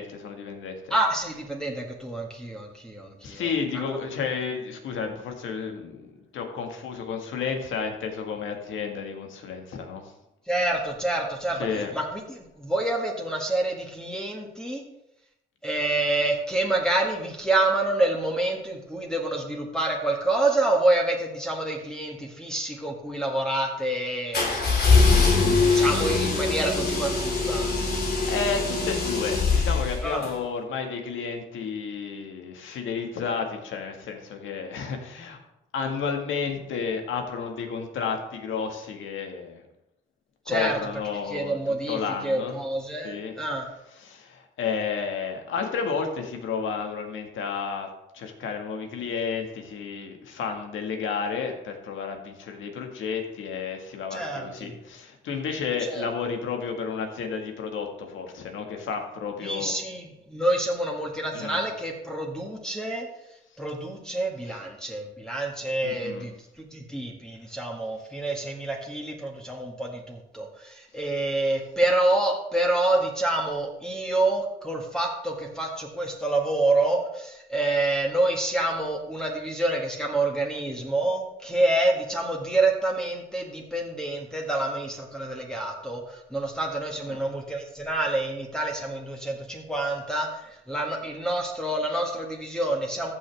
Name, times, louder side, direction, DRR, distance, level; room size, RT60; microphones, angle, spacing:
voice 1, 0.0-0.9 3.2-6.1 6.3-10.1 11.5-11.9 27.8-35.4 35.7-39.6 40.5-42.6 43.0-43.4 44.0-47.9 48.1-59.7 61.3-61.7 64.5-64.6 65.8-66.3 87.1-87.2, left 6 dB, 75° left, 4 dB, 1.8 m, -32 dB
voice 2, 0.9-3.5 3.7-3.9 10.5-14.8 15.6-24.6 25.2-27.7 30.0-30.2 40.5-40.8 41.3-43.7 54.1-54.8 55.8-56.1 59.4-63.1 63.6-93.1, right 2 dB, 5° left, 0 dB, 1.8 m, -27 dB
sound 1, 24.3-30.3, left 4 dB, 50° left, 2.7 m, -22 dB
14.5 x 6.4 x 3.5 m, 0.86 s
cardioid pair, 90°, 20 cm